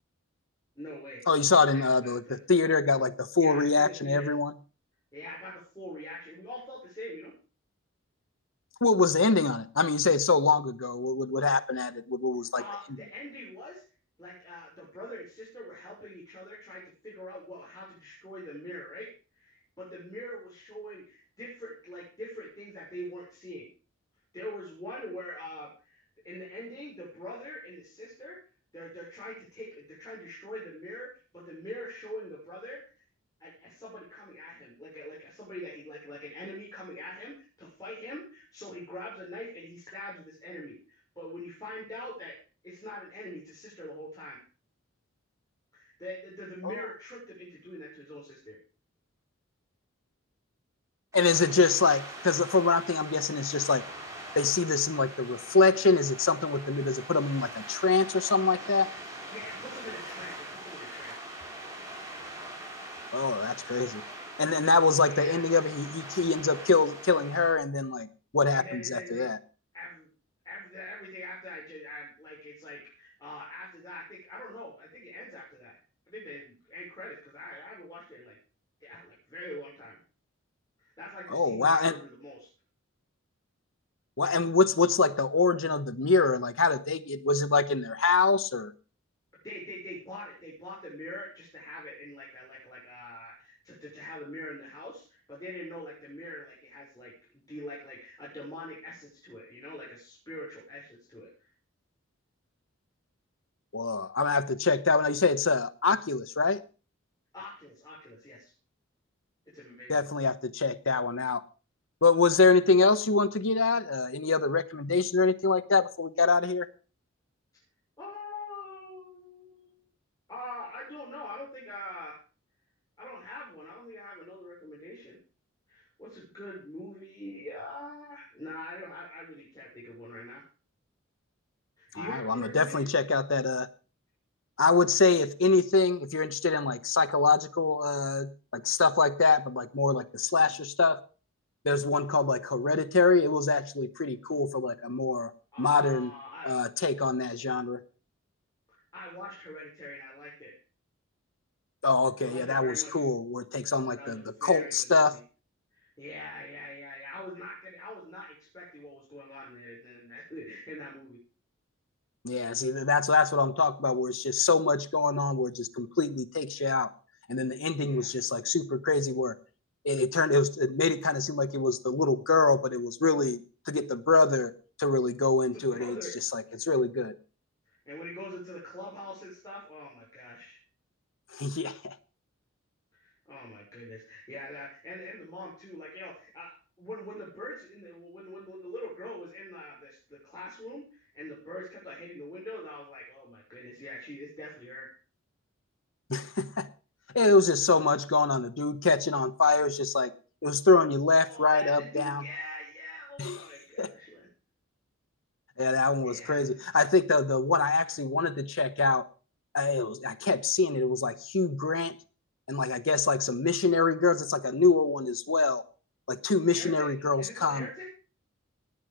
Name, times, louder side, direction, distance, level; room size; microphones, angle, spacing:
voice 1, 0.8-1.2 1.7-2.4 3.4-4.3 5.1-7.3 12.5-13.8 14.2-23.7 24.3-28.4 28.7-32.9 33.4-44.4 45.7-48.6 59.3-61.3 65.0-65.5 68.5-69.3 69.7-70.1 70.4-75.8 76.1-78.4 78.8-80.0 80.8-82.5 89.4-101.5 107.3-108.5 109.5-110.0 118.0-119.8 120.3-122.2 123.0-125.2 125.7-130.5 131.8-132.9 140.3-140.5 141.9-142.1 145.5-146.6 148.7-150.6 152.2-153.0 153.9-155.2 155.7-161.2 167.8-168.1 175.5-176.2 176.6-176.7 177.7-180.6 182.9-194.9 201.1-204.3 205.6-206.6 216.5-217.9, left 1 dB, 20° left, 6.2 m, -44 dB
voice 2, 1.3-4.5 8.8-12.6 46.6-46.7 51.1-53.8 54.4-58.9 63.1-64.0 64.4-69.4 81.3-81.9 84.2-88.7 103.7-106.6 109.9-111.4 112.0-116.7 132.0-133.7 134.6-141.0 141.6-145.3 145.6-146.1 146.4-147.8 151.8-155.1 162.2-166.9 167.3-169.4 169.8-173.4 173.7-174.5 174.8-176.0 176.3-177.1 181.3-181.9 196.1-196.7 197.1-200.1 200.4-202.2 203.2-203.4 203.8-203.9 205.6-209.0 209.5-212.0 212.5-215.6 216.1-217.7, left 4 dB, 85° left, 1.1 m, -25 dB
sound 1, 51.1-67.5, right 1 dB, 15° right, 5.2 m, -43 dB
18.5 x 9.6 x 5.1 m
head